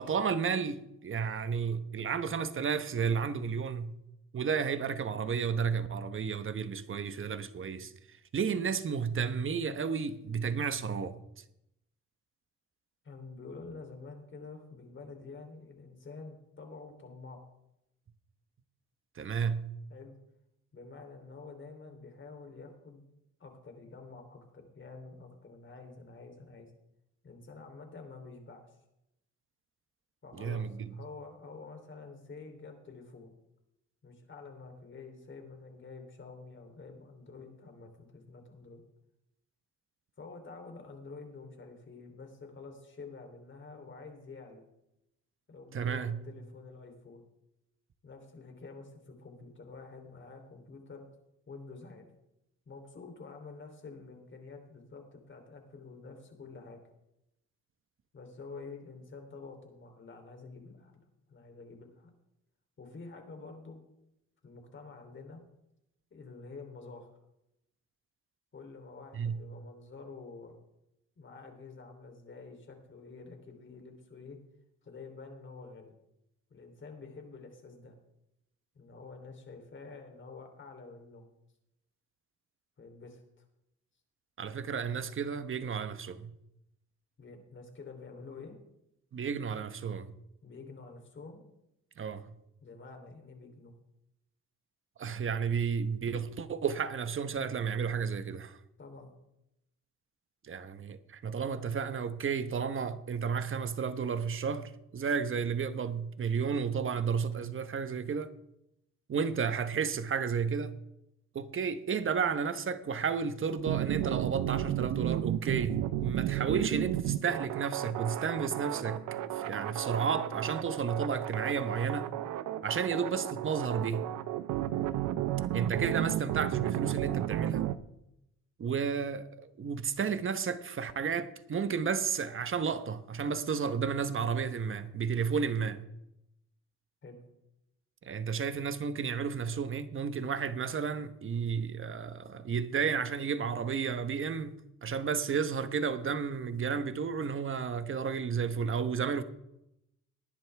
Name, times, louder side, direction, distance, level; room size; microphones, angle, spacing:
voice 1, 0.0-4.0 4.3-11.2 19.2-19.7 30.3-30.9 45.7-46.2 69.1-69.4 84.4-86.3 89.1-90.1 92.0-92.3 95.0-98.6 100.4-108.3 109.1-110.7 111.3-119.0 119.3-122.1 122.6-124.1 125.5-127.7 128.6-135.8 138.0-149.2, right 6 dB, 45° right, 1.1 m, -32 dB
voice 2, 13.0-17.5 19.9-20.2 20.7-23.0 23.4-26.7 27.2-28.8 30.2-33.3 34.0-38.8 40.2-44.6 45.5-47.2 48.0-51.1 51.5-52.0 52.6-56.8 58.1-62.1 62.8-63.8 64.4-65.4 66.1-67.1 68.5-70.6 71.2-74.4 74.8-75.9 76.5-77.9 78.7-81.3 82.8-83.4 87.2-88.5 90.4-91.4 92.6-93.7 98.8-99.1 124.6-124.9 137.0-137.2, left 4 dB, 40° left, 3.4 m, -48 dB
let the organ do the talking, 113.6-127.7, right 13 dB, 85° right, 0.7 m, -33 dB
19.0 x 10.5 x 3.5 m
cardioid pair, 90°, 30 cm